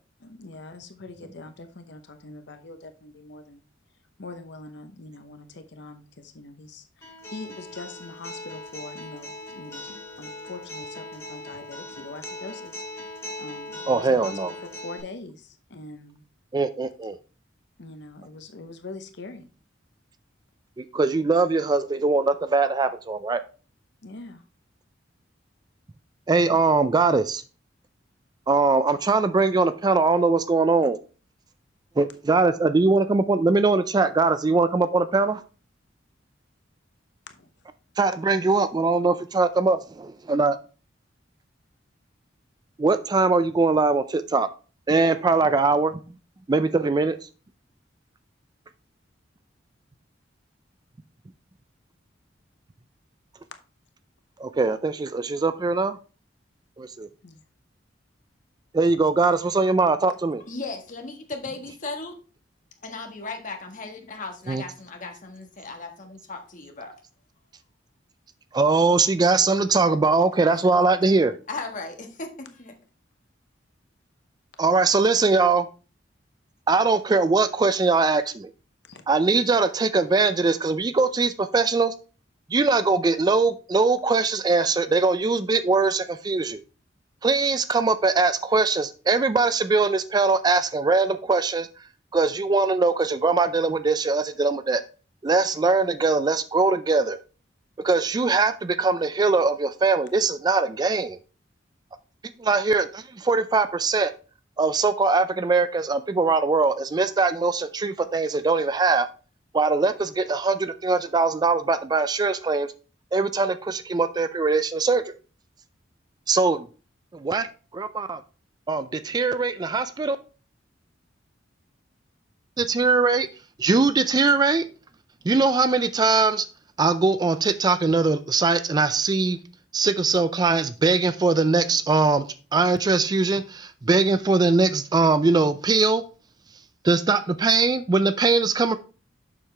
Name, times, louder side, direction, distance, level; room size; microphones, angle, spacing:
voice 1, 0.2-3.6 4.2-9.9 10.2-14.4 14.7-16.2 17.8-19.4 24.0-24.4 37.3-37.7 57.2-57.4 78.8-79.0, left 3 dB, 65° left, 0.9 m, -42 dB
Acoustic guitar, 7.0-15.0, left 1 dB, 15° left, 4.6 m, -39 dB
voice 2, 13.9-14.5 16.5-17.2 20.8-23.4 26.3-27.4 28.5-31.0 32.0-35.4 38.0-40.6 42.8-44.5 44.9-46.0 46.5-47.3 54.4-56.0 56.8-57.1 58.7-60.4 64.5-64.6 68.5-71.3 74.6-75.7 76.7-78.5 79.1-81.9 82.5-86.6 87.2-91.7 92.1-94.8 95.2-97.2 97.8-101.2 102.4-104.1 104.6-109.1 109.5-112.7 113.1-115.1 116.3-116.7 117.1-117.5 117.7-118.2 118.7-120.2 122.6-123.3 123.6-124.6 125.2-126.5 126.8-129.4 129.7-136.0 136.8-138.8, right 3 dB, 20° right, 0.3 m, -21 dB
voice 3, 60.5-62.1 62.8-66.9 71.5-72.7, left 3 dB, 45° left, 1.5 m, -36 dB
7.2 x 6.6 x 3.4 m
head